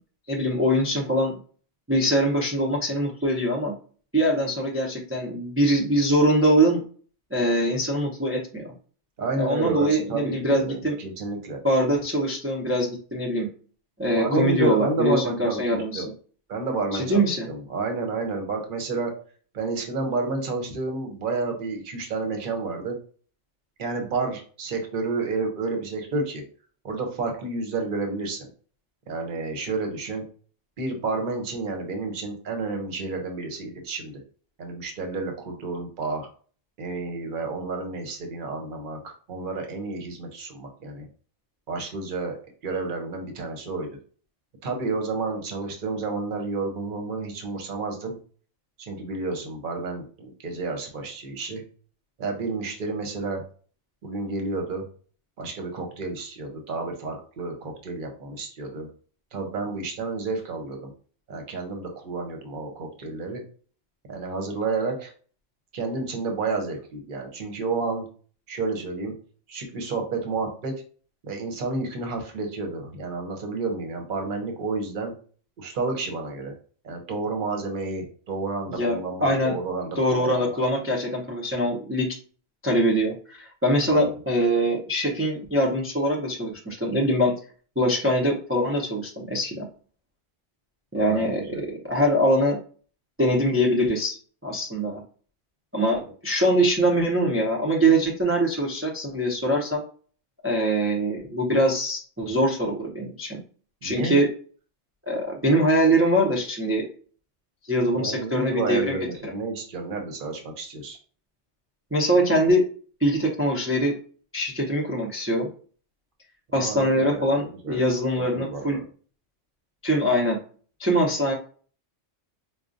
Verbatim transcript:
Ne bileyim oyun için falan bilgisayarın başında olmak seni mutlu ediyor ama bir yerden sonra gerçekten bir, bir zorundalığın e, insanı mutlu etmiyor. Yani Aynen öyle ondan orası. dolayı ne Tabii bileyim ki biraz gittim kesinlikle. barda çalıştığım, biraz gittim ne bileyim e, Barmen komedi biliyorum. Ben de biliyorsun barmen garson çalışmıştım. yardımcısı. Ben de barmen Ciddi misin? çalıştım. Aynen aynen. Bak mesela ben eskiden barmen çalıştığım bayağı bir iki üç tane mekan vardı. Yani bar sektörü öyle öyle bir sektör ki orada farklı yüzler görebilirsin. Yani şöyle düşün. Bir barmen için yani benim için en önemli şeylerden birisi iletişimdi. Yani müşterilerle kurduğun bağ e, ve onların ne istediğini anlamak, onlara en iyi hizmeti sunmak yani başlıca görevlerinden bir tanesi oydu. Tabii o zaman çalıştığım zamanlar yorgunluğumu hiç umursamazdım. Çünkü biliyorsun barmen gece yarısı başlıyor işi. Ya bir müşteri mesela bugün geliyordu. Başka bir kokteyl istiyordu. Daha bir farklı kokteyl yapmamı istiyordu. Tabii ben bu işten zevk alıyordum. Yani kendim de kullanıyordum o kokteylleri. Yani hazırlayarak kendim için de bayağı zevkliydi yani. Çünkü o an şöyle söyleyeyim. Küçük bir sohbet, muhabbet ve insanın yükünü hafifletiyordu. Yani anlatabiliyor muyum? Yani barmenlik o yüzden ustalık işi bana göre. Yani doğru malzemeyi doğru anda Ya kullanmak, doğru aynen oranda doğru oranda kullanmak. kullanmak gerçekten profesyonellik talep ediyor. Ben mesela e, şefin yardımcısı olarak da çalışmıştım. Ne bileyim ben bulaşıkhanede falan da çalıştım eskiden. Yani Aa, güzel. e, her alanı denedim diyebiliriz aslında. Ama şu anda işimden memnunum ya. Ama gelecekte nerede çalışacaksın diye sorarsan e, bu biraz zor soru olur benim için. Niye? Çünkü e, benim hayallerim var da şimdi yazılım Nedir sektörüne bu bir devrim hayallerin? getirip Ne istiyorsun? Nerede çalışmak istiyorsun? mesela kendi bilgi teknolojileri şirketimi kurmak istiyorum. Aa, Hastanelere güzel. falan Güzel. yazılımlarını full Eyvallah. tüm aynen tüm hastane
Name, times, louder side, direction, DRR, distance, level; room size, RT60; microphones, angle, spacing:
voice 1, 0.3-1.3 1.9-3.7 4.1-6.8 7.3-8.7 9.4-11.0 11.6-13.5 14.0-16.0 16.9-17.5 78.7-79.5 80.0-82.1 82.6-87.3 87.8-89.6 90.9-92.6 93.2-94.2 94.4-95.0 95.7-99.8 100.4-103.4 103.8-104.3 105.1-106.8 107.7-109.3 111.9-112.6 113.0-113.9 114.3-115.5 116.5-118.8 119.8-120.4 120.8-121.3, right 1 dB, 20° right, -2 dB, 0.4 m, -23 dB
voice 2, 9.2-11.6 14.1-16.1 16.5-19.1 19.5-23.0 23.8-26.4 26.8-28.5 29.1-30.2 30.8-34.2 34.6-36.3 36.8-39.0 39.3-41.1 41.7-42.4 42.6-43.9 44.6-48.1 48.8-51.6 52.2-53.4 54.0-54.8 55.4-58.9 59.3-60.9 61.3-63.4 64.1-65.1 65.7-68.0 68.5-69.1 69.5-70.7 71.2-75.1 75.6-76.5 76.8-80.5 83.9-84.1 91.0-91.6 103.8-104.2 107.9-111.0 116.5-117.8 118.2-118.8, right 3 dB, 50° right, 3 dB, 0.9 m, -30 dB
4.7 x 2.2 x 2.5 m, 0.42 s
omnidirectional pair, 1.3 m